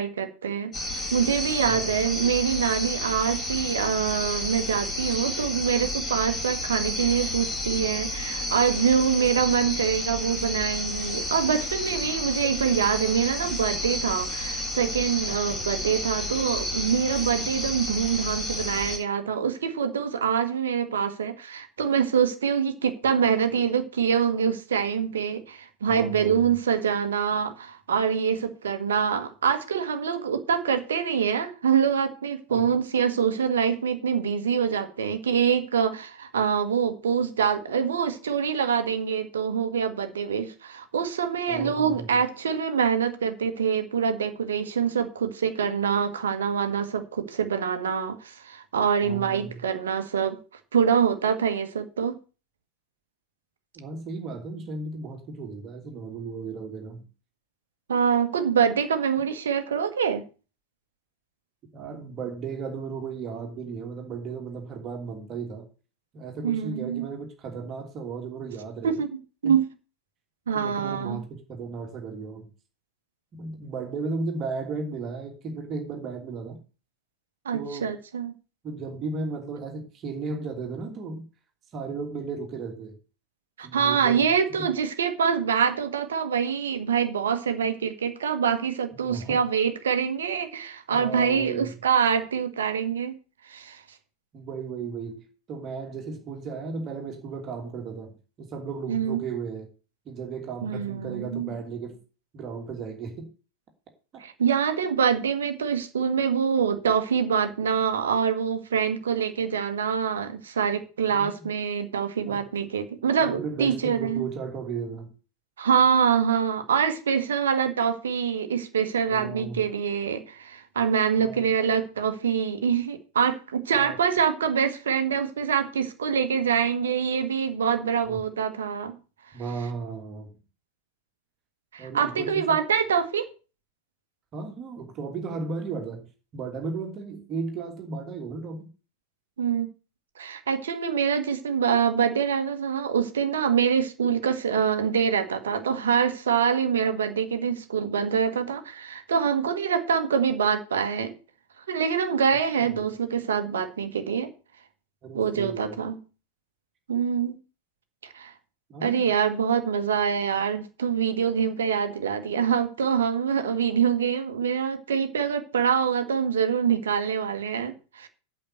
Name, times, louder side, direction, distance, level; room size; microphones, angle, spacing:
voice 1, 0.0-50.4 50.7-52.2 57.9-60.2 66.4-67.1 68.8-69.1 69.4-69.7 70.5-71.2 77.4-78.3 83.6-93.1 93.5-93.8 98.9-99.2 100.6-101.5 104.2-114.2 115.6-128.9 131.7-133.3 139.4-139.7 140.2-151.1 151.7-154.3 155.1-156.0 156.9-157.3 158.0-158.3 158.8-168.1, right 7 dB, 65° right, 1.5 m, -25 dB
sound 1, 0.7-19.0, left 1 dB, 25° left, 6.1 m, -31 dB
voice 2, 1.6-1.9 25.9-26.5 32.5-32.6 41.5-42.2 49.0-49.6 53.7-57.0 61.7-65.7 66.1-68.9 69.4-69.5 70.5-72.5 73.3-76.6 77.5-77.9 78.6-81.3 81.7-83.0 83.6-84.3 84.6-84.7 89.0-89.4 90.9-91.8 94.3-99.7 100.0-102.0 102.3-103.3 104.1-104.2 111.1-111.5 112.3-112.5 113.2-115.1 119.1-119.6 121.2-121.5 123.7-124.0 128.1-128.2 129.3-130.3 131.8-132.6 134.3-136.1 136.3-138.7 152.6-152.8 155.0-155.8 158.7-159.1, right 4 dB, 30° right, 3.0 m, -35 dB
8.7 x 5.8 x 7.7 m
figure-of-eight pair, 90°, 0 cm